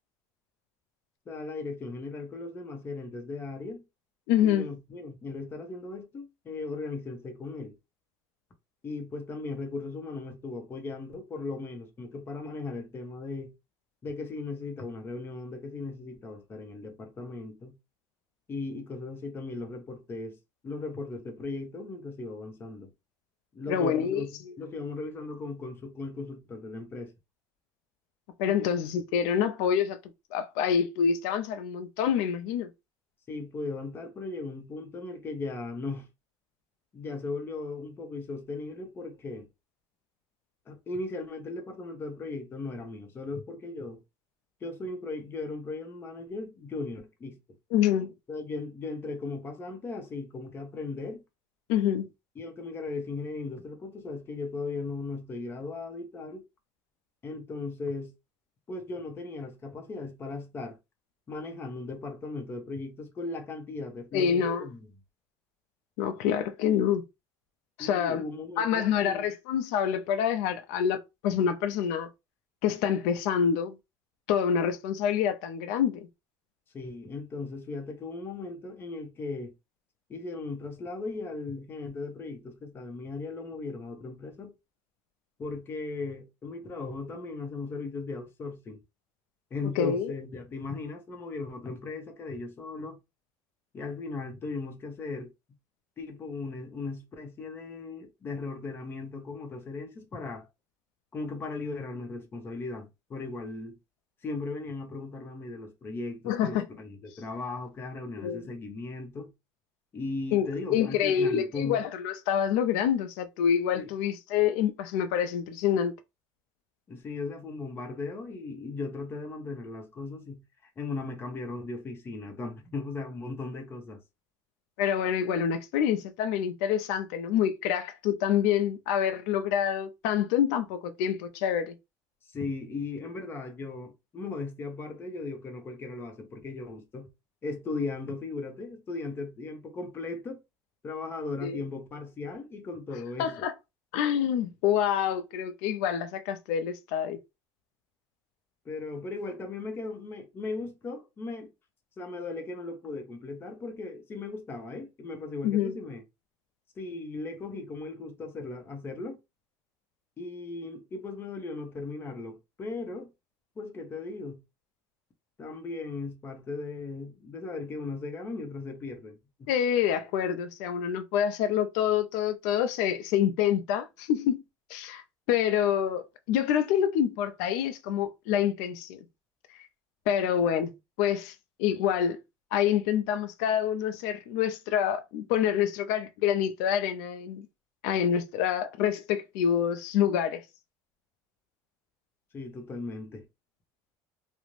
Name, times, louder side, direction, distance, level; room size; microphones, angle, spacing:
voice 1, 1.3-3.8 4.4-7.7 8.8-13.5 14.0-17.8 18.5-20.4 20.6-22.9 23.5-27.1 33.3-36.1 36.9-39.5 40.7-44.0 44.6-47.4 48.3-51.2 52.4-56.4 57.2-58.1 58.7-60.8 61.3-64.9 67.8-69.3 76.7-79.5 80.1-84.5 85.4-88.8 89.5-93.0 93.7-95.3 96.0-100.5 101.1-103.8 104.2-109.3 109.9-111.8 113.7-113.9 116.9-120.4 120.8-124.0 132.3-137.1 137.4-140.4 140.8-143.5 148.6-151.5 152.0-156.0 156.8-159.2 160.2-163.1 163.6-164.4 165.4-169.5 192.3-193.2, left 3 dB, 25° left, 0.6 m, -37 dB
voice 2, 4.3-4.7 23.7-24.3 28.4-30.0 30.3-32.7 47.7-48.1 51.7-52.1 64.1-64.7 66.0-67.0 67.8-68.2 68.6-72.1 72.6-73.7 74.3-76.1 89.8-90.1 106.3-106.6 108.2-108.4 110.3-115.9 124.8-131.7 141.4-141.6 143.2-143.5 143.9-147.2 155.4-155.7 169.5-174.4 174.7-179.0 180.1-180.7 181.0-182.2 182.5-187.5 187.8-190.4, left 9 dB, 85° left, 0.4 m, -27 dB
2.4 x 2.0 x 3.0 m
cardioid pair, 145°, 9 cm